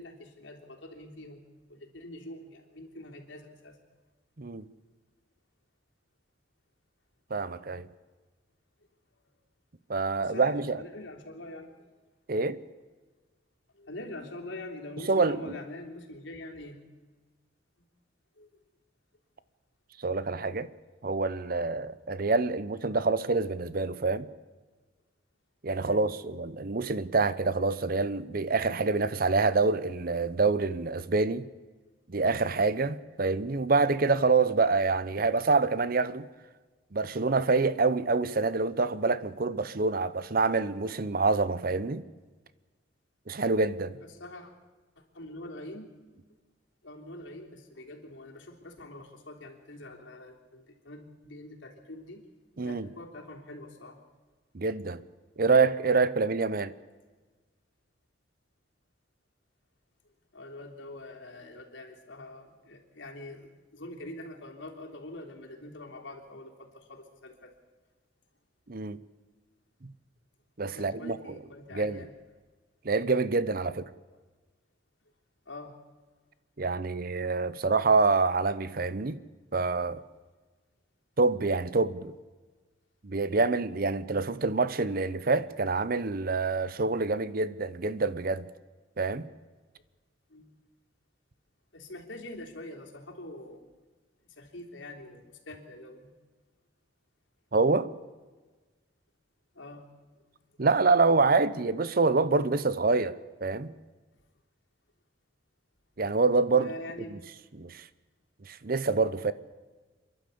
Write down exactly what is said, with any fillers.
اللي هتشتغل في الفترات مين فيهم، والاثنين نجوم يعني مين فيهم هيتنازل اساسا. مم. فاهمك ايوه. بس فالواحد مش هنرجع ان شاء الله يعني ايه. هنرجع ان شاء الله يعني لو بص هو نزل ال- ورجعناه الموسم الجاي يعني. بص اقول لك على حاجه. هو ال- الريال الموسم ده خلاص خلص بالنسبه له، فاهم؟ يعني خلاص هو الموسم انتهى كده خلاص. الريال باخر حاجه بينافس عليها دور الدوري الاسباني، دي اخر حاجه فاهمني. وبعد كده خلاص بقى يعني هيبقى صعب كمان ياخده. برشلونه فايق قوي قوي السنه دي، لو انت واخد بالك من كوره برشلونه. برشلونه عامل موسم عظمه فاهمني، مش حلو جدا. بس صراحة رغم ان هو الغريب رغم ان هو الغريب بس بجد هو انا بشوف بسمع ملخصات يعني بتنزل على قناة بي ان بتاعت اليوتيوب دي. لا امم الكورة بتاعتهم حلوة الصراحة. جدا. ايه رايك ايه رايك في لامين يامال؟ اه الواد ده هو الواد ده يعني الصراحة يعني ظلم كبير ان احنا قارناه بأردا غولر لما الاتنين طلعوا مع بعض في اول الفترة خالص السنة اللي فاتت. امم بس لا لعيب كواليتي مح- كواليتي عالي يعني. جامد. لعيب جامد جدا على فكره. اه يعني آه، بصراحه عالمي فاهمني. ف توب يعني توب. بي- بيعمل يعني، انت لو شفت الماتش اللي اللي فات كان عامل آه، شغل جامد جدا جدا بجد، فاهم؟ بس محتاج يهدى شوية، تصريحاته سخيفة يعني ومستهترة جو. هو اه لا لا لا هو عادي. بص هو الواد برضه لسه صغير، فاهم؟ يعني هو الواد برضه ويعني مش مش مش لسه برضه فاهم.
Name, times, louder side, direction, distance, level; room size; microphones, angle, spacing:
voice 1, 0.0-1.4 1.7-3.8 9.2-9.3 10.1-11.7 13.7-16.8 18.4-18.5 25.8-26.1 44.0-44.5 45.1-45.9 46.8-52.2 52.7-54.0 60.3-67.5 70.7-72.1 75.5-75.7 90.3-90.5 91.7-93.7 94.4-96.1 99.5-99.9 106.5-107.3, left 1 dB, 80° left, 3.3 m, -44 dB
voice 2, 7.3-7.9 9.9-10.8 12.3-12.6 15.1-15.6 20.0-20.7 21.0-24.3 25.6-31.5 32.1-36.3 36.9-42.0 43.3-44.0 52.6-52.9 54.5-55.0 55.4-56.7 68.7-69.0 70.6-71.3 71.7-72.0 72.8-73.9 76.6-79.2 79.5-80.0 81.2-82.1 83.0-88.5 89.0-89.3 97.5-97.9 100.6-103.7 106.0-106.7 107.1-107.2 107.6-107.8 108.5-109.3, right 3 dB, 50° right, 0.8 m, -26 dB
27.5 x 11.5 x 8.6 m
head